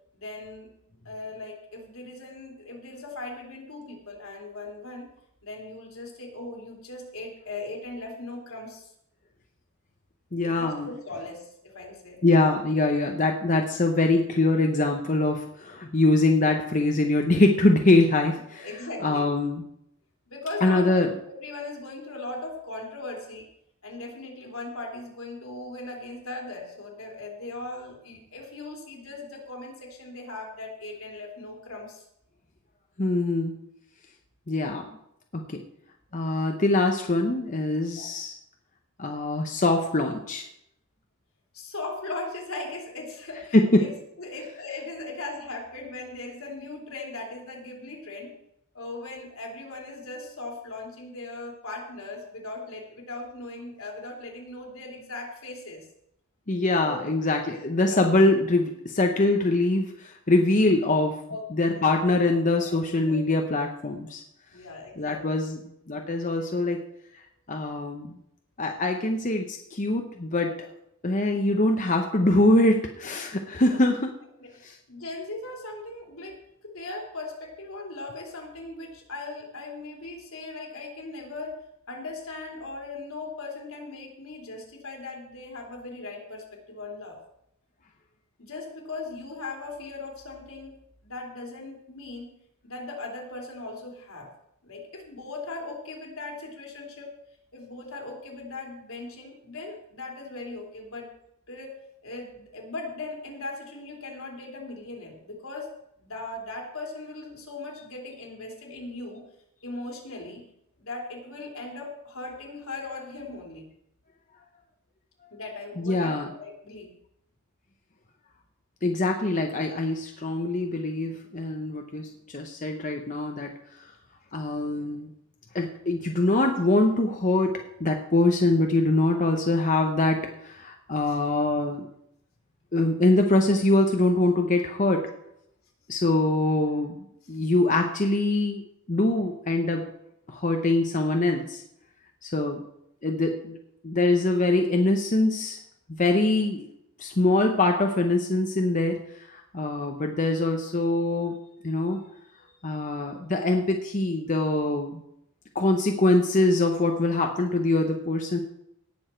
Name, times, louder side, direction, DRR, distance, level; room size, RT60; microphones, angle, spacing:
voice 1, 0.1-0.7 1.0-5.1 5.4-8.8 10.4-12.2 18.6-19.3 20.3-23.5 23.8-32.0 38.0-38.1 41.5-43.9 44.2-48.4 48.7-55.9 56.8-57.1 57.8-58.3 61.3-61.5 61.8-61.9 62.2-62.4 62.6-62.7 63.0-63.2 64.5-65.2 73.7-73.8 74.4-74.6 74.9-81.6 81.9-87.2 88.4-90.7 91.0-92.3 92.6-94.3 94.6-97.1 97.5-101.1 101.5-101.7 102.0-105.7 106.0-109.2 109.6-110.4 110.8-113.6 115.3-116.9 131.1-131.2, left 2 dB, 80° left, 0 dB, 3.3 m, -38 dB
voice 2, 10.3-10.9 12.2-18.7 19.0-19.6 20.6-21.1 33.0-33.6 34.5-34.8 35.3-35.6 36.1-38.3 39.0-40.5 43.5-43.9 56.5-61.2 61.5-64.2 65.0-65.6 65.9-66.8 67.5-68.2 68.6-70.7 71.0-74.1 74.6-74.7 115.8-116.3 118.8-123.5 124.3-125.1 125.5-131.9 132.7-135.1 135.9-136.9 137.3-138.6 138.9-139.9 140.3-141.6 142.2-142.6 143.0-143.6 143.8-145.6 146.0-146.7 147.0-151.4 151.6-152.0 152.6-155.0 155.5-158.4, left 2 dB, 40° left, 3 dB, 0.9 m, -23 dB
17.5 x 7.1 x 4.5 m, 0.76 s
head